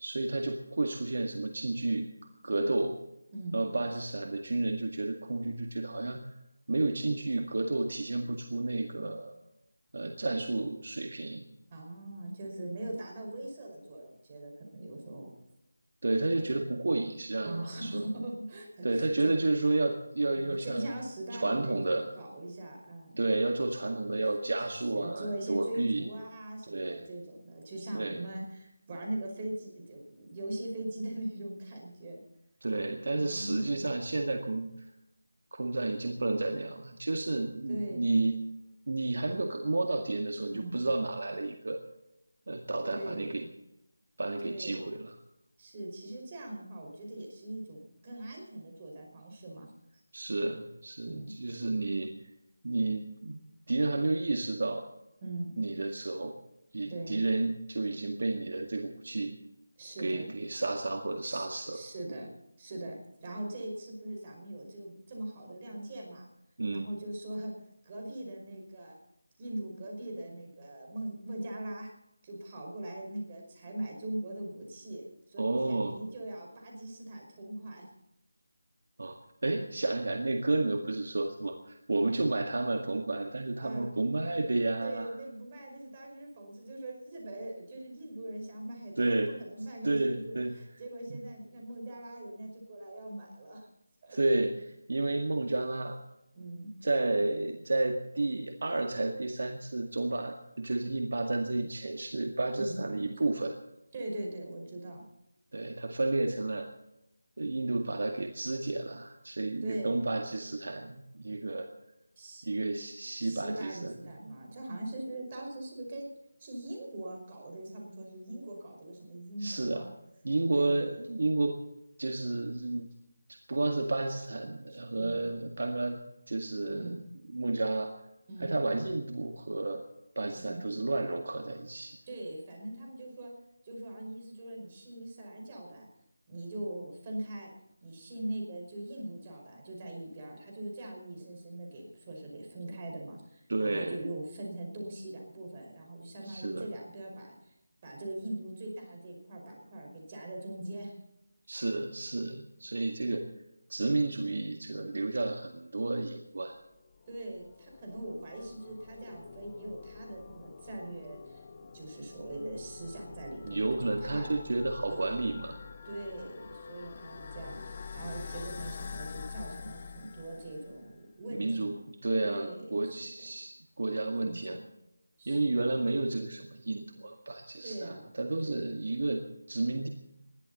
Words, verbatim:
所以他就不会出现什么近距格斗，然后巴基斯坦的军人就觉得空军就觉得好像没有近距格斗体现不出那个呃战术水平啊，就是没有达到威慑的作用，觉得可能有时候。对，他就觉得不过瘾，是这样子说。哦、对他觉得就是说要要要像传统的搞一下，嗯，对，要做传统的要加速啊，做一些追逐啊什么的这种的，就像我们玩那个飞机就游戏飞机的那种感觉。对，但是实际上现在空空战已经不能再那样了，就是你你还没有摸到敌人的时候，你就不知道哪来了一个呃导弹把你给把你给击毁了。是，其实这样的话，我觉得也是一种更安全的作战方式嘛。是是，就是你你敌人还没有意识到你的时候，你、嗯、敌人就已经被你的这个武器给给杀伤或者杀死了。是的，是的。然后这一次不是咱们有这个这么好的亮剑嘛？嗯、然后就说隔壁的那个印度隔壁的那个孟孟加拉。就跑过来那个采买中国的武器，说点名就要巴基斯坦同款。哦，哎，想起来那歌里面不是说什么，我们就买他们同款，但是他们不卖的呀。嗯、对，那不卖，那是当时讽刺，就说日本就是印度人想买，他们不可能卖给印度。结果现在你看孟加拉人家就过来要买了。对，因为孟加拉。嗯，在在第二才第三次中巴就是印巴战争以前是巴基斯坦的一部分。对对对，我知道。对，它分裂成了，印度把它给肢解了，所以东巴基斯坦一个一个西巴基斯坦嘛，这好像是不是当时是不是跟是英国搞的？他们说是英国搞的个什么阴谋？是的，英国英国就是不光是巴基斯坦和班加。就是孟加拉，还他把印度和巴基斯坦都是乱融合在一起。对，反正他们就说，就说啊，意思就说你信伊斯兰教的，你就分开；你信那个就印度教的，就在一边儿。他就是这样硬生生的给说是给分开的嘛。对。然后就又分成东西两部分，然后就相当于这两边把把这个印度最大的这块板块给夹在中间。是是，所以这个殖民主义这个留下了很多隐患。对，他可能我怀疑是不是他这样分也有他的那个战略，就是所谓的思想在里头。有可能他就觉得好管理嘛。对，所以他是这样，然后结果没想到就造成了很多这种问题。民族对啊，对国国家的问题啊，因为原来没有这个什么印度啊、巴基斯坦，它都是一个殖民地。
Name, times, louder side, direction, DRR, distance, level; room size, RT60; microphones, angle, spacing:
voice 1, 0.0-2.1 2.4-3.0 3.5-6.4 6.7-9.3 9.9-11.5 16.0-18.0 18.8-20.9 21.3-22.1 23.2-26.1 26.6-27.0 27.9-28.2 32.6-34.9 35.5-38.4 38.9-41.8 42.5-43.4 44.2-45.2 50.1-52.1 52.6-53.4 53.7-54.8 55.6-56.4 56.7-59.4 60.0-61.8 66.6-66.9 75.4-76.0 79.0-85.1 89.0-89.3 89.8-90.5 91.1-91.2 94.1-96.0 96.8-103.6 105.5-106.7 107.4-111.7 112.4-113.9 119.4-119.8 120.2-121.6 122.0-122.9 123.3-126.0 126.3-127.0 127.3-127.9 128.4-129.8 130.2-132.0 143.5-144.0 146.3-146.7 151.5-153.3 153.7-156.6 163.4-165.6 171.4-174.6 175.3-179.2 179.5-179.9, right 2 dB, 60° right, 4 dB, 1.9 m, -31 dB
voice 2, 3.3-3.6 11.7-15.3 17.4-19.3 20.3-23.2 25.0-32.2 33.1-33.9 37.7-38.3 40.5-40.8 42.9-43.5 44.4-45.0 45.6-49.7 51.0-51.4 55.2-55.5 56.9-57.2 59.8-60.3 61.2-62.3 62.6-66.3 66.7-67.5 67.8-69.0 69.4-71.9 72.2-77.9 82.1-82.3 83.6-83.9 84.8-93.7 94.0-94.2 96.3-96.7 102.6-102.8 103.9-105.0 109.6-110.1 112.2-112.5 113.2-116.1 116.4-119.9 120.5-121.0 124.9-125.3 126.7-127.0 128.3-128.5 130.4-130.7 132.1-133.3 133.6-135.9 136.3-137.5 137.8-147.5 147.8-151.0 153.1-153.3 157.1-161.4 161.7-164.4 164.9-165.2 165.9-171.9 172.2-173.0 174.2-174.7 175.2-175.6 177.6-178.0 178.4-178.6, right 1 dB, 30° right, 1 dB, 5.3 m, -41 dB
sound 1, 156.7-170.9, left 5 dB, 35° left, 1.2 m, -46 dB
21.0 x 14.0 x 4.2 m, 0.87 s
figure-of-eight pair, 165°, 0 cm